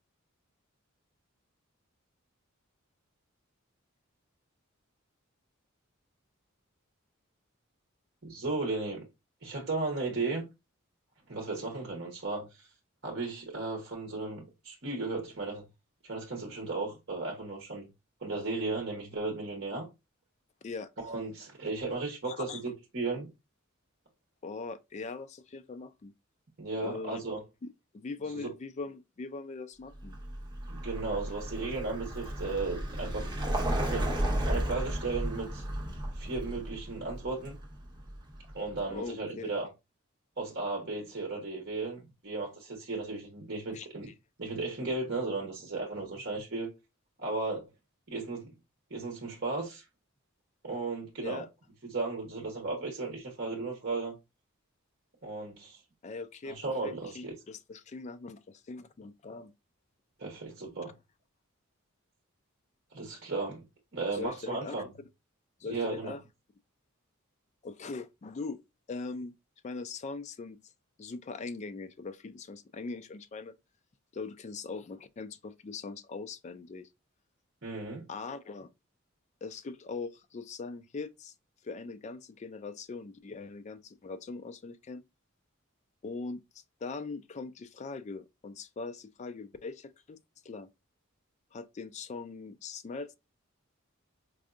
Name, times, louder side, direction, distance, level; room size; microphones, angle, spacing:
voice 1, 8.2-9.0 9.4-10.5 11.3-12.7 13.0-15.7 16.0-17.9 18.2-19.9 21.0-23.3 26.6-27.4 28.4-28.5 30.7-33.3 33.9-35.6 36.1-37.6 38.5-39.7 40.4-44.1 44.4-46.7 47.2-47.7 48.1-48.5 48.9-49.8 50.6-51.4 51.8-54.1 55.2-55.8 56.4-57.3 60.2-60.9 62.9-63.6 63.9-64.9 65.6-66.1 77.6-78.1, right 3 dB, 50° right, 1.0 m, -35 dB
voice 2, 22.3-22.6 24.4-26.1 26.8-27.2 27.6-27.7 27.9-30.2 38.9-39.5 43.7-43.9 51.2-51.5 56.0-56.6 56.8-59.5 64.1-64.7 65.6-66.2 67.6-68.6 68.9-69.3 69.6-70.6 71.0-73.5 74.1-76.9 78.1-78.7 79.4-81.3 81.6-85.0 86.0-90.2 90.4-90.7 91.5-93.2, left 4 dB, 35° left, 0.3 m, -41 dB
Vehicle, 30.0-38.8, right 1 dB, 20° right, 1.0 m, -34 dB
4.7 x 2.6 x 2.4 m
head